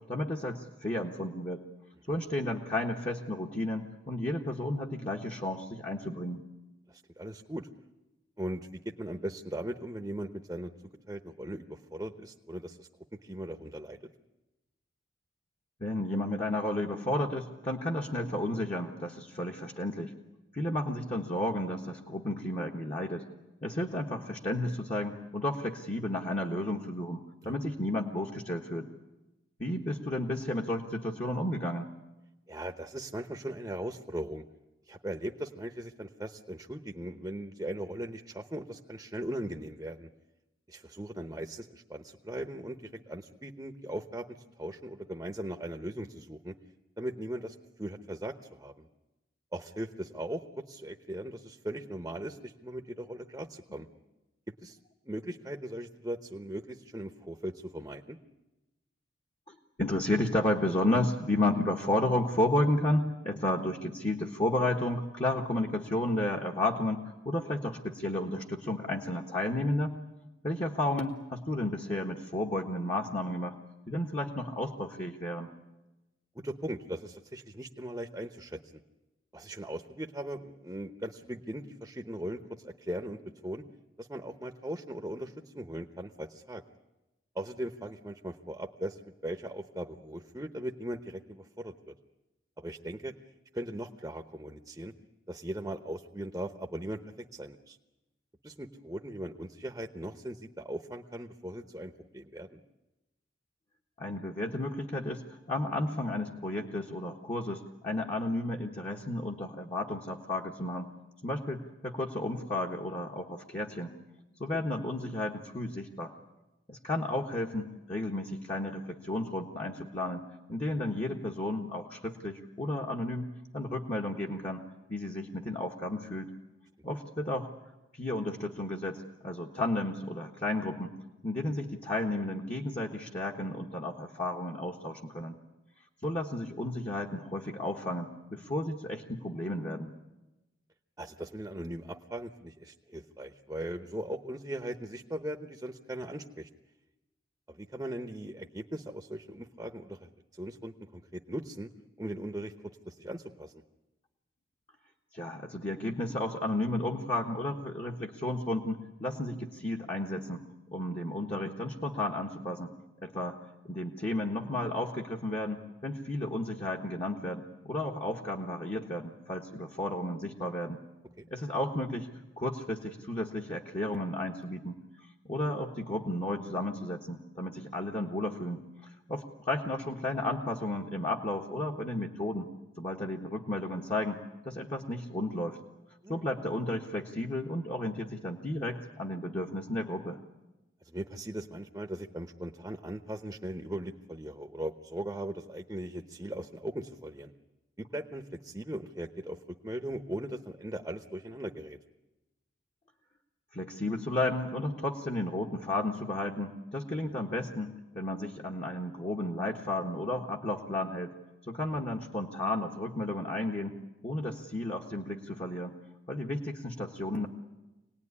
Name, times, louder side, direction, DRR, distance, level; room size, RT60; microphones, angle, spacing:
voice 1, 0.1-1.6 2.1-6.4 15.8-20.1 20.5-23.2 23.6-28.9 29.6-31.9 59.5-69.9 70.4-73.5 73.9-75.5 104.0-105.2 105.5-110.9 111.2-113.9 114.4-116.1 116.7-120.2 120.5-124.6 124.9-126.3 126.8-127.5 128.0-130.9 131.2-135.4 136.0-139.9 155.1-160.4 160.7-162.7 163.0-163.4 163.6-170.8 171.3-172.1 172.4-174.8 175.2-178.6 179.1-182.5 182.8-184.2 184.4-185.6 186.1-190.2 203.5-211.1 211.5-213.8 214.0-215.7 216.1-217.3, left 1 dB, 35° left, -1 dB, 1.4 m, -32 dB
voice 2, 6.9-7.7 8.4-10.7 11.1-12.9 13.2-14.0 27.4-27.5 32.5-34.4 34.9-40.1 40.7-44.3 44.6-46.5 47.0-48.9 49.5-53.9 54.6-54.8 55.0-58.2 76.3-78.8 79.3-83.7 84.0-86.6 87.3-91.9 92.6-93.2 93.5-94.9 95.3-97.8 98.4-102.6 141.0-146.5 147.5-150.1 150.4-151.7 152.0-152.5 152.8-153.5 171.2-171.3 186.0-186.2 190.9-197.3 197.8-201.8 211.7-211.8, right 1 dB, 15° right, 5 dB, 0.9 m, -39 dB
26.0 x 19.0 x 9.8 m, 1.0 s
head